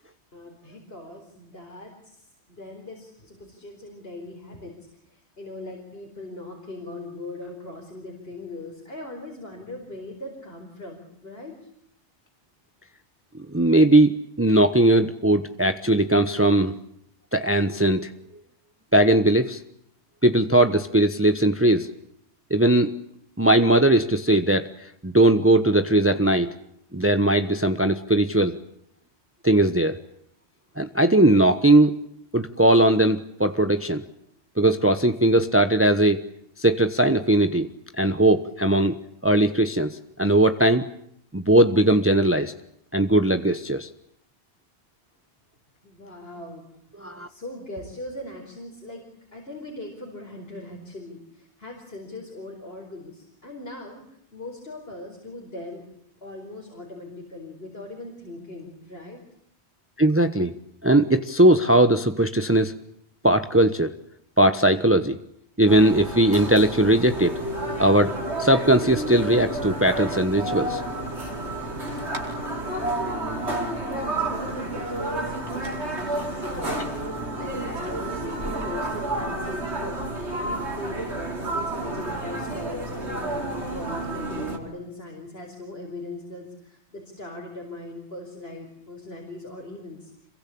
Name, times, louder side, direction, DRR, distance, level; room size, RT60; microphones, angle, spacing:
voice 1, 0.3-11.7 45.8-46.6 47.0-49.0 49.3-55.9 56.2-59.2 72.2-72.6 72.9-90.3, left 2 dB, 60° left, 1 dB, 5.0 m, -40 dB
voice 2, 13.5-16.7 17.3-18.1 18.9-19.6 20.2-21.9 22.5-22.9 23.4-26.5 26.9-28.6 29.4-30.0 30.8-32.0 32.3-34.0 34.6-36.2 36.6-37.7 38.0-40.8 41.3-42.5 42.9-43.9 47.0-47.3 60.0-60.5 60.8-62.7 63.2-63.9 64.4-65.2 65.6-67.4 67.8-70.8, right 1 dB, 15° right, 10 dB, 1.1 m, -19 dB
sound 1, 65.7-84.6, right 2 dB, 85° right, 5.2 m, -30 dB
28.0 x 22.5 x 8.6 m, 0.72 s
omnidirectional pair, 1.1 m